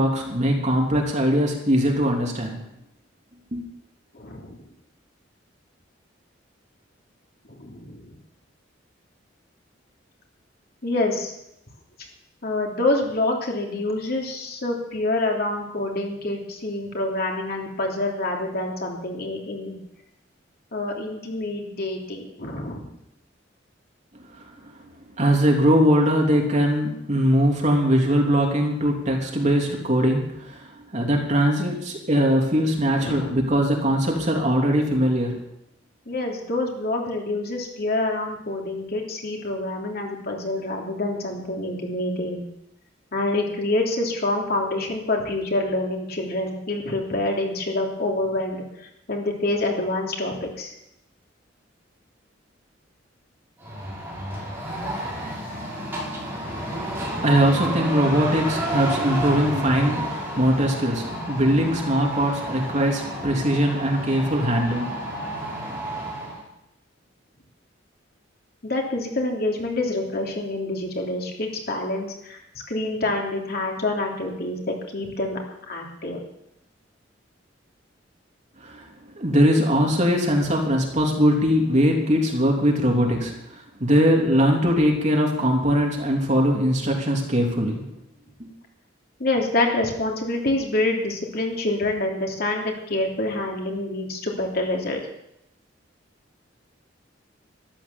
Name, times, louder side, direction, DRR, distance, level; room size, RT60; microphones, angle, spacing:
voice 1, 0.0-2.6 3.5-3.6 25.2-30.6 30.9-35.4 56.7-56.8 57.2-65.0 78.6-78.9 79.1-83.3 83.8-87.8 88.4-88.5, equal, 40° right, 0 dB, 3.1 m, -21 dB
voice 2, 4.1-4.6 7.6-8.0 10.8-11.3 12.4-19.8 20.7-22.9 33.0-33.4 36.1-42.4 43.1-48.6 49.1-50.7 68.6-72.4 72.7-75.4 75.7-76.2 89.2-95.0, left 2 dB, 55° left, 0 dB, 3.1 m, -26 dB
sound 1, 53.6-66.4, right 1 dB, 10° right, 6.0 m, -30 dB
13.5 x 12.5 x 7.2 m, 0.81 s
head